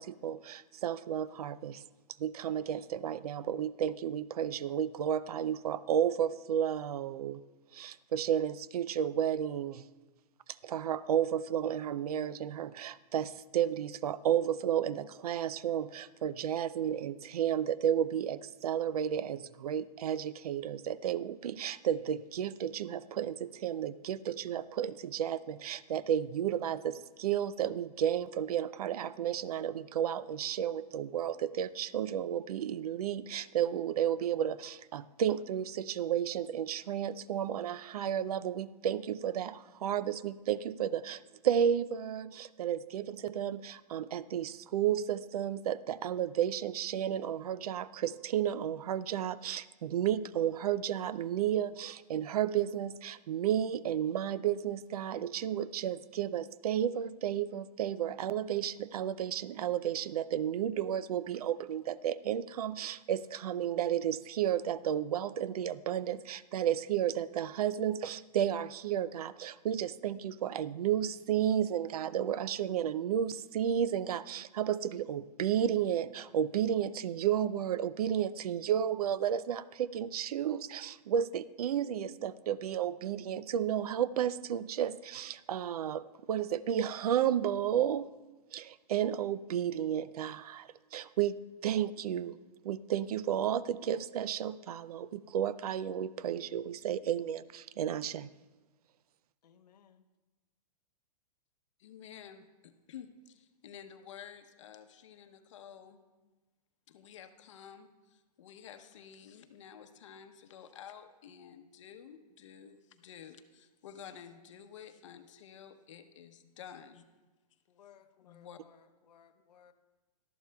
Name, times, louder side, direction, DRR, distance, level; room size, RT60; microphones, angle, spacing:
voice 1, 0.0-1.8 2.2-7.4 7.7-9.8 10.6-88.1 88.5-91.4 91.6-92.4 92.6-98.3, right 9 dB, 70° right, 18 dB, 0.4 m, -32 dB
voice 2, 99.4-100.1 117.7-119.7, left 8 dB, 80° left, 9 dB, 0.8 m, -62 dB
voice 3, 101.8-106.0 106.9-117.0 118.2-118.6, left 8 dB, 50° left, 8 dB, 0.8 m, -51 dB
19.0 x 13.0 x 2.3 m, 1.2 s
hypercardioid pair, 170°, 20 cm